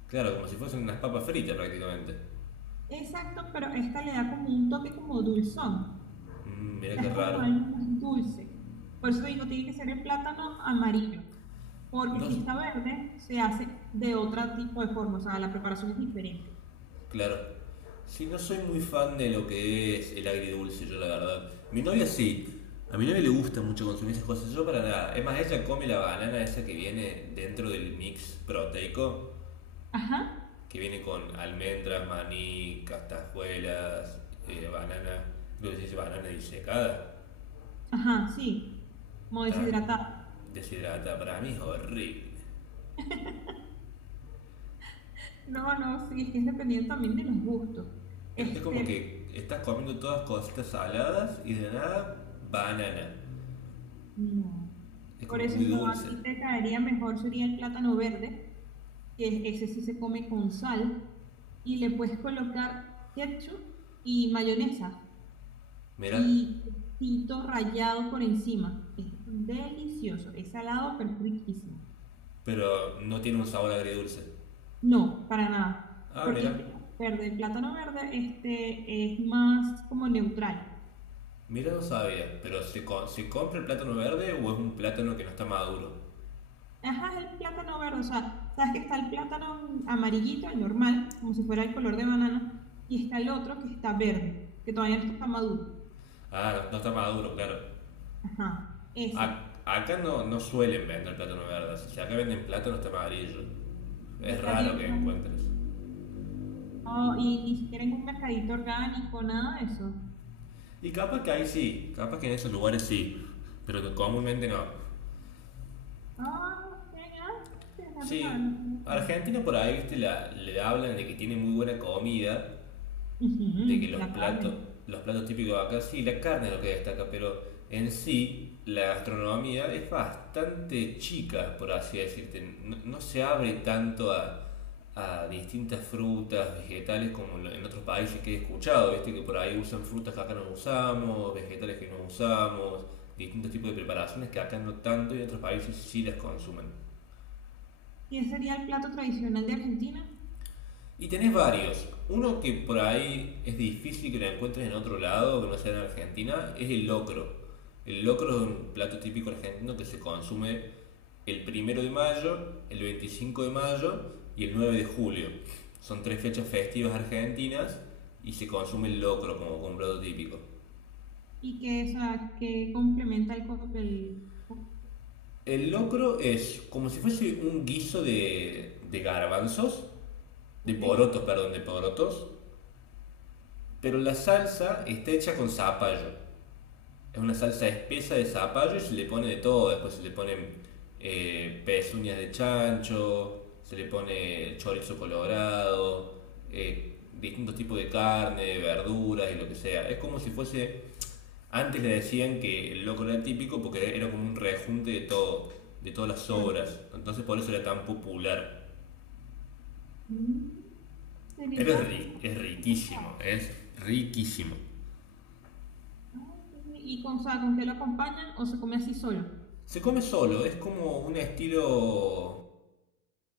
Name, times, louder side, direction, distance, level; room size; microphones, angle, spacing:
voice 1, 0.1-2.2 5.6-9.1 9.3-9.4 12.1-12.4 17.1-17.5 18.2-22.5 22.9-29.2 30.7-34.1 34.4-35.2 35.6-37.1 39.5-39.8 40.4-42.2 48.4-53.7 55.2-56.2 66.0-66.4 72.5-74.3 76.1-76.6 81.5-86.0 96.3-97.7 99.1-108.7 110.8-113.2 113.7-114.7 115.6-115.7 118.1-118.4 118.9-122.5 123.6-124.6 124.9-127.4 127.7-128.4 128.7-134.4 135.0-142.8 143.2-146.7 151.0-157.3 157.9-160.7 161.3-164.1 164.4-165.6 165.8-167.8 168.2-170.4 175.5-179.9 180.7-182.2 183.8-186.2 187.1-190.5 191.0-193.4 193.7-196.1 196.5-196.8 197.1-200.8 201.5-205.5 205.8-208.5 211.6-214.6 219.7-222.4, left 10 dB, 35° left, 0.5 m, -31 dB
voice 2, 2.9-5.9 7.0-8.5 9.0-11.2 11.9-16.4 29.9-30.3 37.9-38.6 39.3-40.1 43.0-43.6 44.8-47.9 48.4-48.9 54.2-54.7 55.3-56.0 56.2-58.3 59.2-61.0 61.6-62.8 63.2-63.6 64.0-64.9 66.1-71.8 74.8-75.8 76.3-80.6 86.8-88.3 88.6-92.5 92.9-94.4 94.7-95.7 98.2-98.6 98.9-99.2 104.2-105.1 106.9-110.0 116.2-119.1 123.2-124.5 148.1-150.1 171.4-174.1 174.5-174.6 180.8-180.9 206.3-206.5 210.1-210.5 211.4-211.8 212.9-213.0 216.1-219.3, right 2 dB, 90° right, 1.2 m, -31 dB
14.0 x 11.5 x 2.2 m
hypercardioid pair, 110°, 47 cm